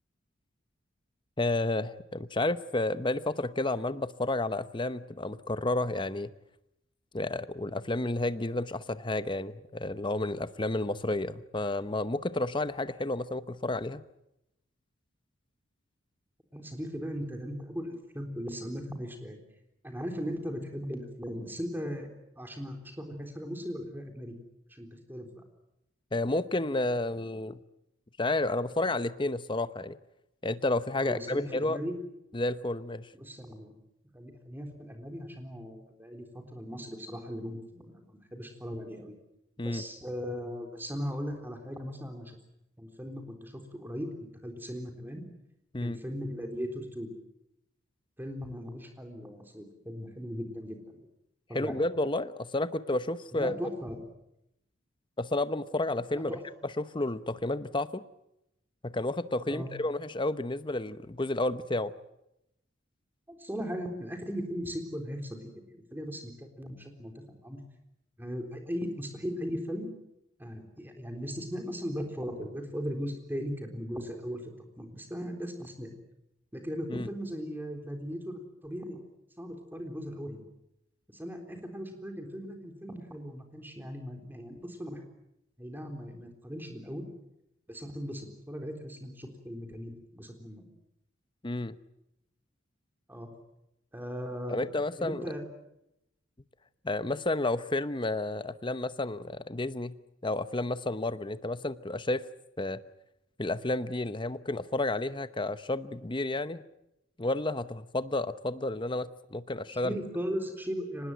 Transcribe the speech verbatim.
آه مش عارف، آه، بقالي فترة كده عمال بتفرج على أفلام بتبقى متكررة يعني. آه، والأفلام اللي هي الجديدة مش أحسن حاجة يعني، آه، اللي هو من الأفلام المصرية، فممكن ترشح لي حاجة حلوة مثلا ممكن أتفرج عليها؟ صديقي بقى، انت ده انت كل الافلام كويسه عامه عايش يعني. انا عارف ان انت بتحب الافلام، بس انت عشان اشرح لك عايز حاجه مصري ولا حاجه اجنبي عشان تختلف بقى. آه ممكن، آه مش عارف، أنا بتفرج على الاتنين الصراحة يعني. يعني أنت لو في حاجة خلاص أجنبي خلينا في حلوة الاجنبي. زي الفل ماشي. بص يا معلم، خلي- خلينا في الاجنبي عشان انا بقالي فتره المصري بصراحه اللي ما ما بحبش اتفرج عليه قوي. مم. بس آه بس انا هقول لك على حاجه مثلا انا شفت. كان فيلم كنت شفته قريب، كنت دخلت سينما كمان. كان مم. فيلم جلاديتور اتنين. فيلم ملوش حل يا صديقي، فيلم حلو جدا جدا. اتفرج حلو عليه. بجد والله، أصل أنا كنت بشوف، لا تحفه. بس أنا قبل ما أتفرج على لا فيلم بحب تحفه. أشوف له التقييمات بتاعته. فكان واخد تقييم اه. تقريبا وحش قوي بالنسبة للجزء الأول بتاعه. بس ولا حاجه، في الاخر اي فيلم سيكوال هيحصل فيه كده يعني. خلينا بس نتكلم بشكل منتفع عن الامر. آه، اي مستحيل اي فيلم. آه، يعني باستثناء مثلا جاد فاذر جاد فاذر الجزء الثاني كان من الجزء الاول في التقييم، بس ده ده استثناء. لكن لما يكون فيلم مم. زي جلاديتور طبيعي صعب تقارن الجزء الاول بيه. بس انا اخر حاجه شفتها كان الفيلم ده، كان فيلم حلو، ما كانش يعني ما ما- يعني بص فيلم حلو. اي نعم، ما ما يتقارنش بالاول. بس هتنبسط تتفرج عليه، تحس ان انت شفت فيلم جميل تنبسط منه. مم. اه. طب آه، انت طب مثلا، انت. آه، مثلا لو فيلم، آه، افلام مثلا آه، ديزني او افلام مثلا مارفل، انت مثلا تبقى شايف آه، في الافلام دي اللي هي ممكن اتفرج عليها كشاب كبير يعني، ولا هتفضل اتفضل ان انا ممكن اشتغل؟ شيل خالص، شيل.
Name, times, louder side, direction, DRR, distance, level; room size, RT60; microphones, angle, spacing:
voice 1, 1.4-6.3 7.1-14.0 26.1-27.6 28.2-30.0 30.4-31.8 32.3-33.1 39.6-39.8 45.7-46.0 51.5-53.5 55.2-56.3 56.8-58.0 58.8-61.9 76.9-77.1 91.4-91.8 94.5-95.2 96.8-100.0 100.2-102.2 102.6-102.8 103.4-106.6 107.2-110.0, left 2 dB, 25° left, 13 dB, 0.9 m, -31 dB
voice 2, 16.5-19.4 19.8-22.1 22.4-24.3 24.7-25.4 31.0-31.9 33.2-33.7 34.1-39.2 39.6-42.3 42.8-44.1 44.4-45.2 45.8-47.1 48.2-51.0 51.5-51.8 53.3-54.0 56.1-56.4 59.5-59.7 63.3-67.6 68.2-69.9 70.4-74.5 74.8-75.9 76.5-79.0 79.4-80.4 81.1-85.0 85.6-87.0 87.7-90.7 93.1-93.3 93.9-94.7 95.0-95.4 109.7-111.1, equal, 10° right, 4 dB, 3.8 m, -38 dB
24.5 x 20.0 x 9.2 m, 0.86 s
head